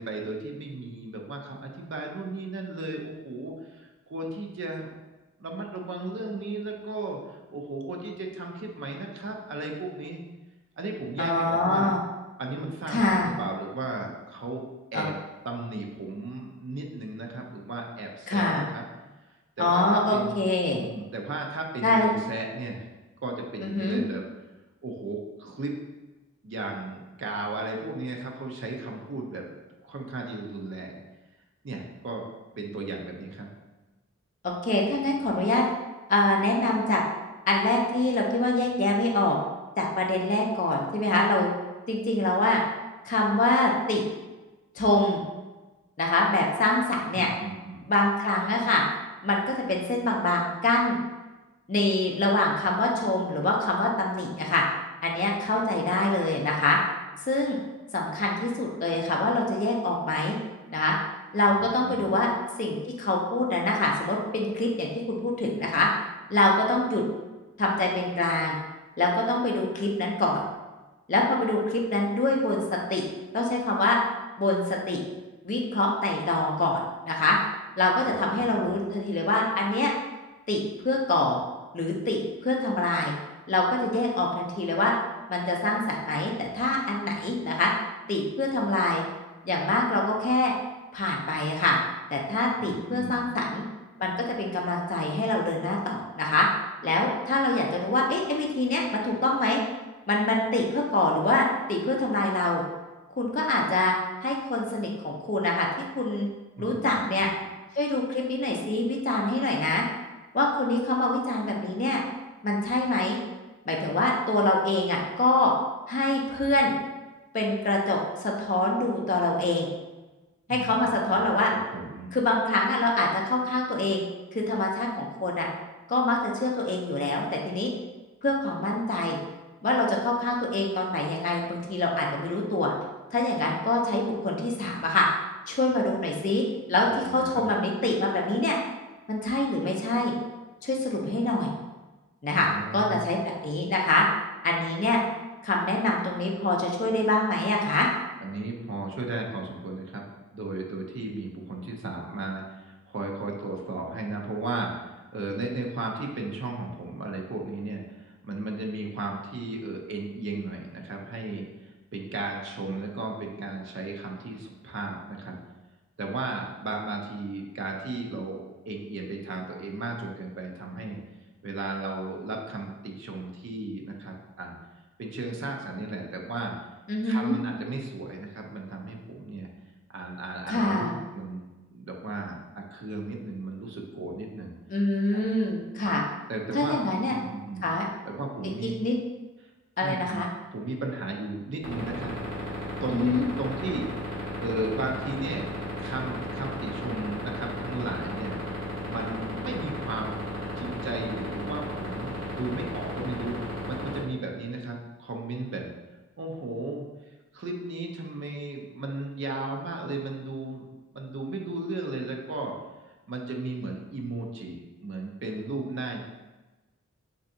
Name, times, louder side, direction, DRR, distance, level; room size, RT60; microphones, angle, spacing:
voice 1, 0.0-4.9 5.4-10.2 10.8-11.9 12.4-14.6 14.9-15.2 15.4-18.8 19.6-20.4 20.7-22.9 23.2-24.2 24.8-25.7 26.4-29.5 29.9-31.0 31.6-32.2 32.5-33.5 47.1-47.9 61.5-62.2 78.1-78.8 92.6-93.4 106.6-107.4 120.5-122.1 137.0-137.5 142.3-143.0 148.2-161.5 161.9-165.4 166.0-171.0 171.4-174.5 175.0-176.5 177.0-179.5 179.9-184.5 185.1-185.2 186.3-186.8 187.1-187.8 188.0-188.8 189.8-190.2 190.5-192.2 192.8-195.5 195.8-200.2 200.6-205.7 206.2-206.9 207.3-210.7 210.9-212.5 213.1-216.0, right 2 dB, 60° right, 2 dB, 0.4 m, -35 dB
voice 2, 11.2-12.0 12.9-13.3 14.9-15.0 18.3-18.7 19.6-20.8 21.8-22.1 23.6-24.0 34.4-35.6 36.1-37.0 37.5-39.4 39.8-41.5 41.9-42.6 43.0-44.0 44.8-45.2 46.0-47.3 47.9-48.8 49.2-51.0 51.7-54.6 55.0-56.8 57.3-57.6 57.9-60.4 60.7-60.9 61.3-62.3 62.6-65.9 66.3-67.0 67.6-68.6 69.0-70.4 71.1-72.6 72.9-73.0 73.3-74.0 74.4-75.0 75.4-77.4 77.8-79.9 80.5-81.4 81.7-83.2 83.5-84.9 85.3-87.7 88.1-89.0 89.4-90.5 90.9-91.8 92.1-93.6 94.0-96.5 96.8-99.6 100.1-102.6 103.2-104.0 104.2-105.7 106.0-106.3 106.6-107.3 107.7-109.8 110.3-112.0 112.4-113.2 113.7-115.5 115.9-116.7 117.3-118.0 118.2-119.7 120.5-121.5 122.1-124.0 124.3-125.5 125.9-127.7 128.2-129.2 129.6-132.7 133.1-135.1 135.5-138.6 139.1-140.1 140.6-141.5 142.2-144.0 144.4-145.0 145.4-147.9 176.9-177.4 180.5-180.9 184.7-186.0 186.5-187.1 187.6-187.8 188.8-189.0 189.8-190.3 192.9-193.2, left 2 dB, 40° left, 0 dB, 0.4 m, -25 dB
sound 1, 191.6-204.0, left 1 dB, 80° right, 1.3 m, -34 dB
3.2 x 2.7 x 2.6 m, 1.1 s
head